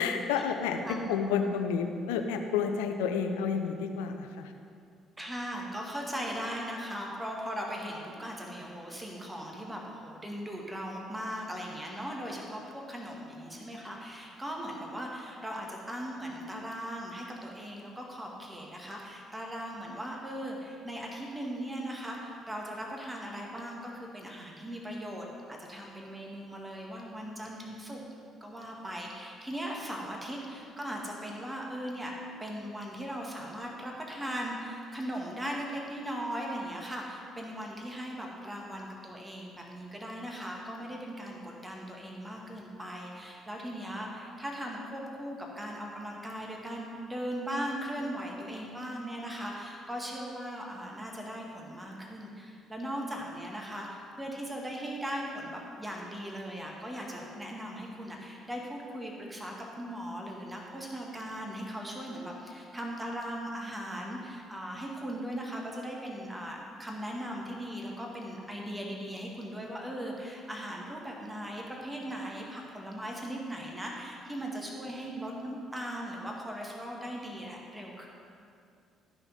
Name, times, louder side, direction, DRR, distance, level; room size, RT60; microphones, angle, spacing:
voice 1, 0.0-4.5, left 6 dB, 70° left, 6 dB, 0.7 m, -30 dB
voice 2, 5.2-28.0 28.4-78.1, equal, 15° right, -1 dB, 1.9 m, -38 dB
13.5 x 6.0 x 5.3 m, 2.4 s
figure-of-eight pair, 50°, 0 cm